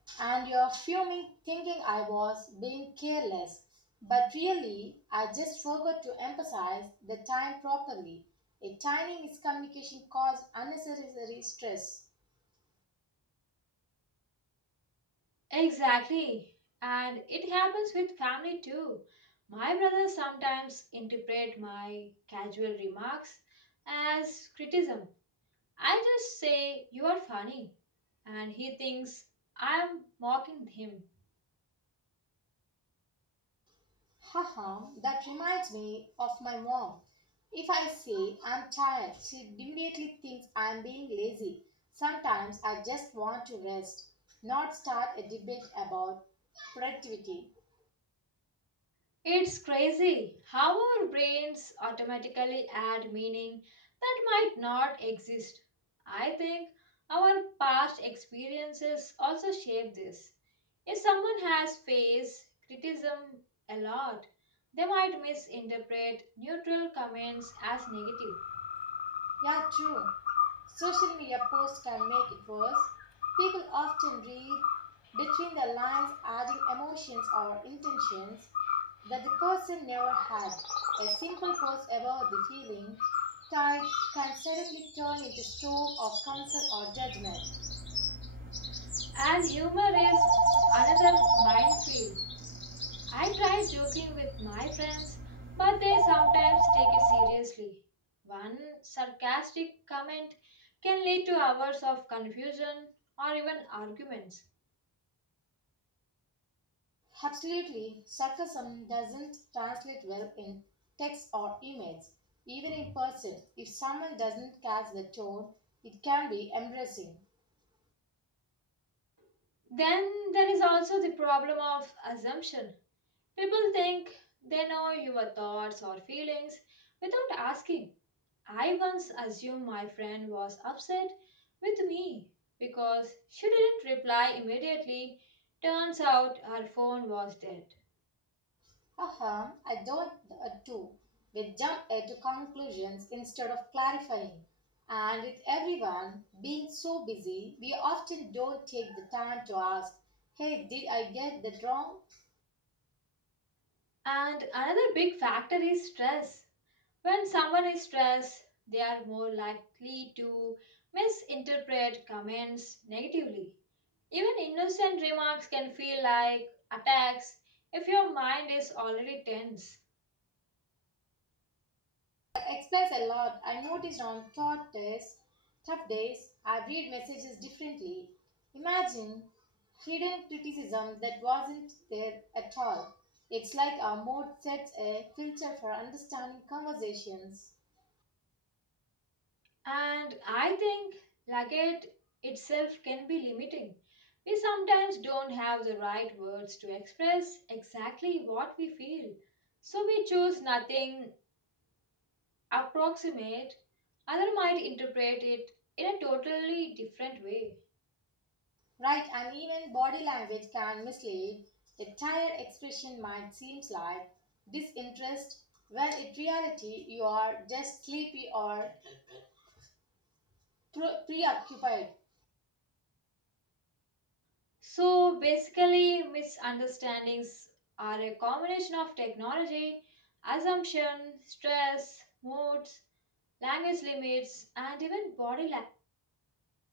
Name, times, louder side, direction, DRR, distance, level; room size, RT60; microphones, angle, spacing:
voice 1, 0.1-3.6 4.0-8.2 8.6-12.0 34.2-37.0 37.5-41.6 42.0-44.0 44.4-46.2 46.5-47.5 69.4-70.1 70.7-72.9 73.4-74.6 75.1-78.4 79.0-80.6 81.0-83.0 83.5-87.4 107.1-110.6 111.0-112.0 112.5-115.5 115.8-117.2 139.0-140.9 141.3-144.4 144.9-149.9 150.4-152.0 172.3-175.1 175.6-178.1 178.5-179.2 179.8-181.6 181.9-182.9 183.3-187.5 208.8-211.4 211.8-214.0 214.5-215.4 215.7-219.2 220.7-221.9, right 1 dB, 10° right, 0 dB, 2.9 m, -36 dB
voice 2, 15.5-16.4 16.8-19.0 19.5-23.3 23.9-25.1 25.8-27.7 28.3-29.2 29.6-31.0 49.2-53.7 54.0-55.5 56.1-56.6 57.1-60.2 60.9-62.4 62.7-63.4 63.7-64.2 64.7-68.3 89.1-90.3 90.7-92.2 93.1-95.2 95.6-97.7 98.2-100.3 100.8-102.9 103.2-104.4 119.7-122.7 123.4-126.6 127.1-127.9 128.5-131.1 131.6-132.2 132.6-135.1 135.6-137.6 154.0-156.3 157.0-158.4 158.7-160.5 160.9-163.5 164.1-166.4 166.7-167.3 167.7-169.7 189.6-191.0 191.3-191.8 192.2-193.7 194.3-199.1 199.6-201.1 202.5-203.5 204.1-205.4 205.8-207.5 224.6-227.3 227.8-229.7 230.2-232.8 233.4-235.6, right 1 dB, 65° right, -3 dB, 3.5 m, -31 dB
sound 1, 67.2-74.9 75.2-75.6 75.8-76.9 77.1-77.5 77.8-78.3 78.6-79.7 80.0-81.9 82.2-82.6 83.0-83.4 83.8-84.3, left 9 dB, 70° left, 0.7 m, -33 dB
sound 2, 80.4-81.7 83.0-88.3 88.5-89.6 90.1-95.1, left 2 dB, 25° left, 1.7 m, -40 dB
sound 3, 87.0-97.3, right 3 dB, 25° right, 2.6 m, -27 dB
12.5 x 6.7 x 2.7 m, 0.32 s
wide cardioid pair, 55°, 45 cm